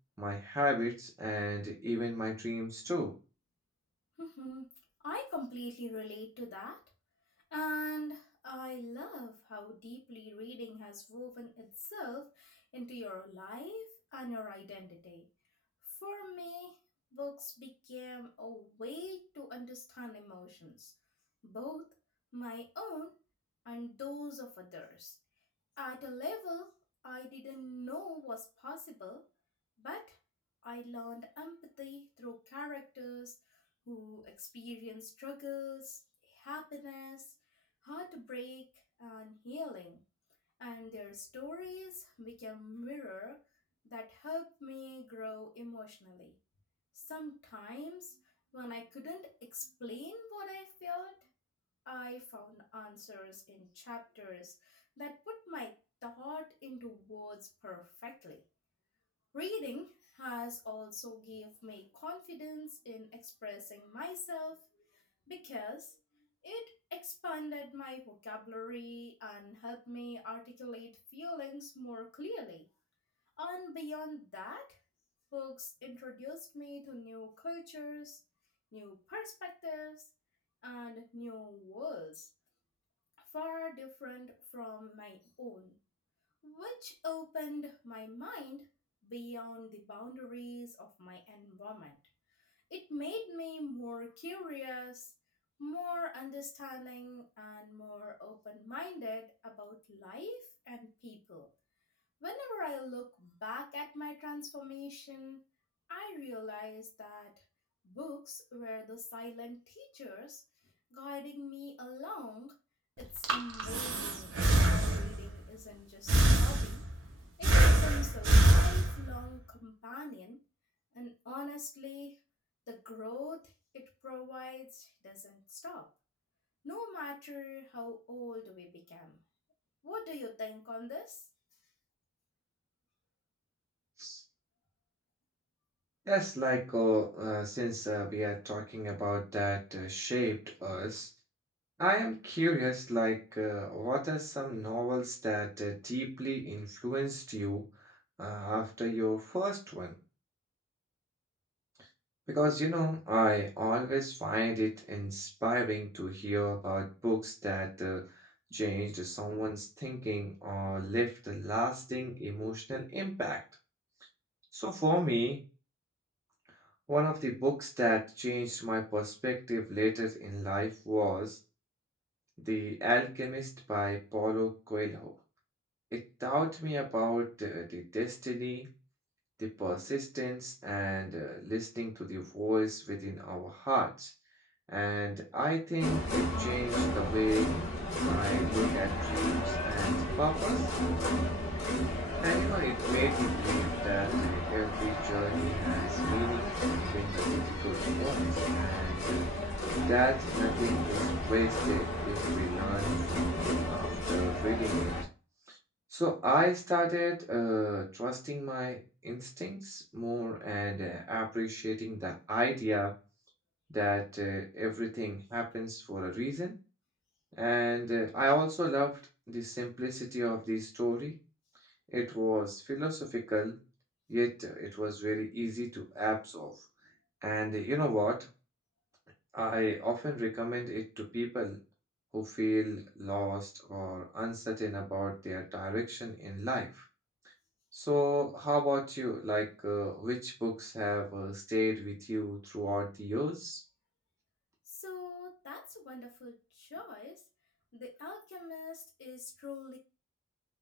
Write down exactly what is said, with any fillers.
my habits, and even my dreams too. Mhm. I completely relate to that. And I love how deeply reading has woven itself into your life and your identity. For me, books became a way to understand emotions, both my own and those of others, at a level I didn't know was possible, but I learned empathy through characters who experience struggles, happiness, heartbreak, and healing. And their stories became mirror that helped me grow emotionally. Sometimes, when I couldn't explain what I felt, I found answers in chapters that put my thought into words perfectly. Reading has also gave me confidence in expressing myself because it expanded my vocabulary and helped me articulate feelings more clearly. And beyond that, books introduced me to new cultures, new perspectives, and new worlds far different from my own, which opened my mind beyond the boundaries of my environment. It made me more curious, more understanding, and more open minded about life and people. Whenever I look back at my transformation, I realize that books were the silent teachers guiding me along. It's amazing how reading isn't just a hobby, it becomes a lifelong companion, and honestly, the growth it provides doesn't stop, no matter how old we become. What do you think on this? Yes, like uh, uh, since uh, we are talking about that uh, shaped us, I am curious, like, uh, what are some novels that uh, deeply influenced you uh, after your first one? Because, you know, I always find it inspiring to hear about books that uh, changed someone's thinking or left a lasting emotional impact. So, for me, one of the books that changed my perspective later in life was The Alchemist by Paulo Coelho. It taught me about uh, the destiny, the persistence, and uh, listening to the voice within our hearts. And I think it changed the way I look at dreams and purpose. And you know, it made me believe that uh, every journey has meaning, even the difficult ones, and uh, that nothing is wasted if we learn from it after reading it. So I started uh, trusting my instincts more and uh, appreciating the idea that uh, everything happens for a reason. And uh, I also loved the simplicity of the story. It was philosophical, yet uh, it was very easy to absorb. And uh, you know what? I often recommend it to people who feel lost or uncertain about their direction in life. So, how about you? Like, uh, which books have uh, stayed with you throughout the years? So that's a wonderful choice. The Alchemist is truly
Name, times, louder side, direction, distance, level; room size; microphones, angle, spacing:
voice 1, 0.2-3.2 134.0-134.2 136.1-141.1 141.8-147.9 148.2-149.9 152.3-163.4 164.5-165.4 166.9-171.4 172.5-175.1 175.9-178.7 179.4-184.1 184.7-187.5 188.0-190.7 192.2-199.5 199.9-204.9 205.5-205.6 205.9-212.9 213.7-216.5 217.4-218.9 219.3-221.1 221.9-223.6 224.1-226.6 227.2-228.2 229.3-231.6 232.1-236.8 237.7-243.6, equal, 15° right, 0.5 m, -33 dB
voice 2, 4.2-4.7 5.0-6.8 7.5-15.3 16.0-16.8 17.1-20.9 21.4-21.9 22.3-23.1 23.7-25.2 25.8-26.7 27.0-29.2 29.8-30.2 30.6-33.3 33.9-37.2 37.8-38.7 39.0-40.0 40.6-43.4 43.8-46.3 47.1-48.1 48.5-51.2 51.9-55.8 56.0-58.4 59.3-64.6 64.9-65.9 66.4-72.6 73.4-74.8 75.3-78.2 78.7-80.0 80.6-82.3 83.3-85.8 86.4-88.7 89.0-92.0 92.7-95.1 95.6-101.5 102.2-105.4 105.9-107.4 107.8-110.4 110.9-112.5 113.0-116.8 117.4-120.4 120.9-122.2 122.7-125.9 126.6-129.2 129.8-131.2 244.8-247.2 247.7-249.8, left 2 dB, 60° left, 0.5 m, -44 dB
Breathing, 113.0-115.3 116.1-117.0 117.4-119.2, right 1 dB, 70° right, 0.6 m, -25 dB
sound 1, 185.8-205.0, equal, 35° left, 0.8 m, -32 dB
3.3 x 2.0 x 2.2 m
head